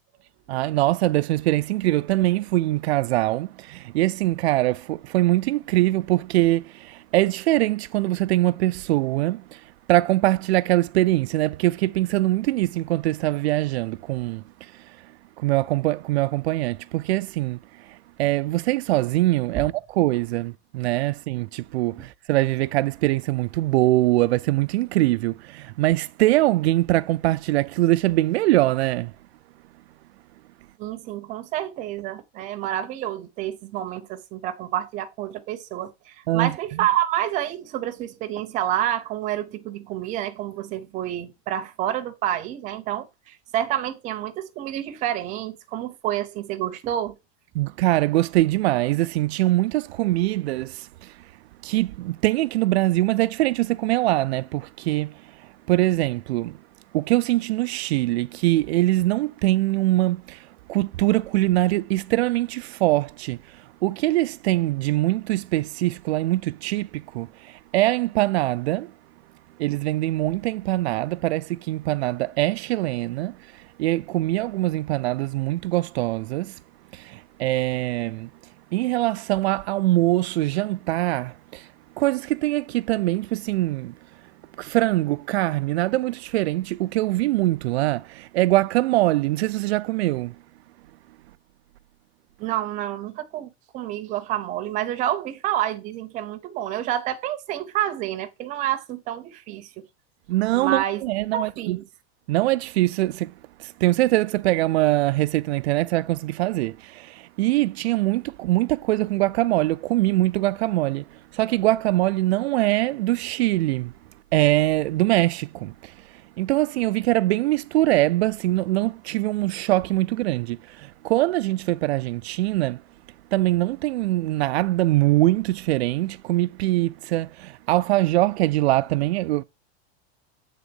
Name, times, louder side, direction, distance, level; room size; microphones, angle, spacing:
voice 1, 0.5-9.6 9.9-14.7 15.4-29.1 36.3-36.5 47.6-51.1 51.6-55.2 55.7-56.6 56.9-63.4 63.8-68.9 69.6-76.5 76.9-78.3 78.7-81.7 82.0-83.9 84.6-90.4 100.3-101.8 102.3-103.3 103.6-111.1 111.3-113.9 114.3-115.9 116.4-122.8 123.3-129.4, right 17 dB, 75° right, 0.5 m, -23 dB
voice 2, 30.8-47.2 92.4-99.9 100.5-101.0 101.3-101.8, right 12 dB, 25° right, 0.7 m, -28 dB
8.1 x 3.6 x 5.3 m
supercardioid pair, 170°, 32 cm